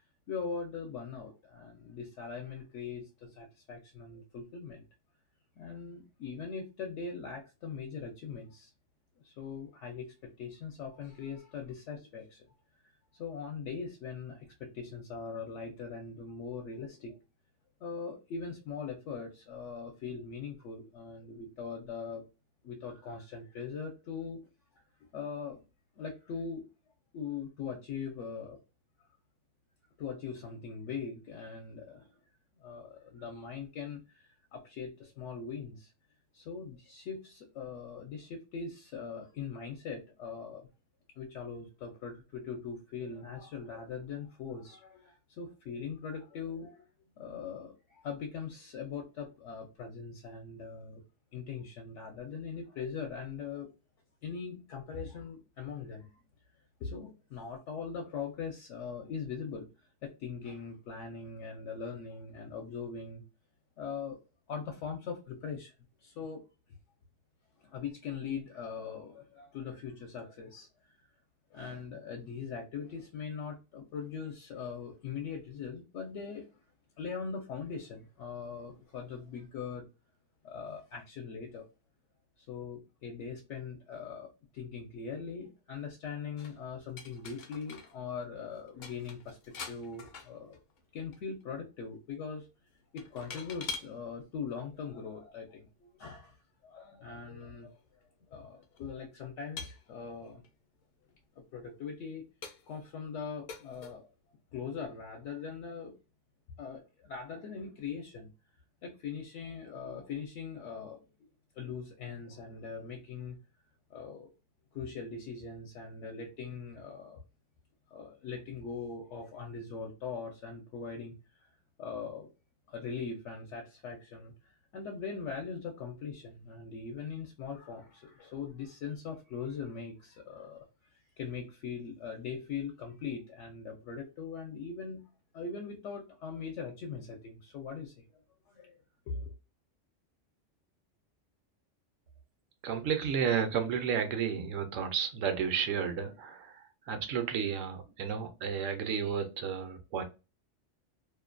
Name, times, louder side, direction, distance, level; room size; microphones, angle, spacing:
voice 1, 0.3-4.8 5.6-8.7 9.2-12.5 13.1-17.2 17.8-22.2 22.6-24.4 25.1-25.6 26.0-26.6 27.1-28.6 30.0-32.1 32.6-35.9 36.3-40.7 41.2-46.9 47.2-51.0 51.3-53.7 54.2-56.1 56.8-59.7 60.0-63.2 63.8-64.2 64.5-65.7 66.0-66.4 67.6-70.7 71.5-76.5 77.0-79.9 80.4-81.7 82.4-89.4 89.7-90.6 90.9-92.5 92.9-96.4 96.6-97.8 98.3-100.4 101.4-102.2 102.7-104.1 104.5-106.0 106.6-108.3 108.8-111.0 111.6-113.4 113.9-114.3 114.7-117.2 117.9-121.5 121.8-122.3 122.7-130.7 131.2-135.0 135.3-138.2 138.5-138.8 139.1-139.3, left 5 dB, 75° left, 0.9 m, -41 dB
sound 1, 86.4-88.0 88.2-88.3 88.6-90.8 91.1-91.4 93.0-93.9 94.8-94.9 97.4-97.5 97.7-97.8 98.6-98.8 99.6-100.5 101.1-101.2 101.8-101.9 102.4-102.9 103.5-104.0, left 5 dB, 60° left, 0.5 m, -45 dB
voice 2, 142.6-150.0, right 7 dB, 85° right, 1.0 m, -32 dB
2.6 x 2.2 x 2.4 m
omnidirectional pair, 1.3 m